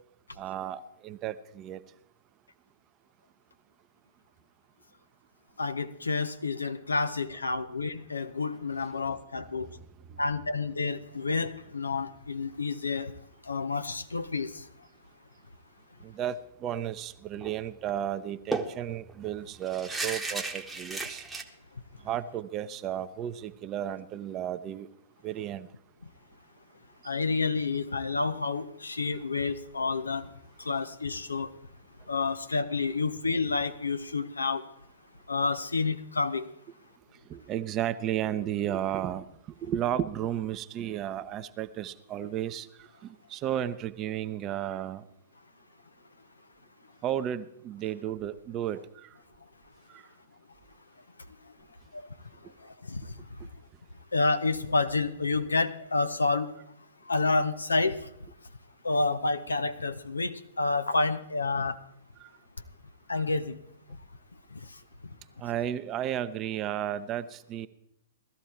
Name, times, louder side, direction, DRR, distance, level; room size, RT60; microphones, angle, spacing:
voice 1, 0.4-1.8 10.1-10.2 16.0-21.2 22.0-24.9 25.2-25.7 27.0-27.1 37.3-39.2 39.6-45.0 47.0-49.1 49.9-50.0 62.2-62.3 65.4-67.7, right 11 dB, 30° right, 12 dB, 0.7 m, -33 dB
voice 2, 5.6-9.7 10.2-13.1 13.4-14.7 27.0-30.3 30.6-31.5 32.1-34.6 35.3-36.5 51.4-51.5 51.9-52.2 52.4-53.4 54.1-56.5 57.0-58.1 58.8-61.8 63.1-63.6 64.5-65.2, left 3 dB, 85° left, 10 dB, 0.9 m, -29 dB
sound 1, 17.4-17.6 17.9-18.0 18.5-21.4, right 3 dB, 5° right, 1.1 m, -34 dB
17.0 x 13.0 x 4.4 m, 0.79 s
figure-of-eight pair, 110°, 0 cm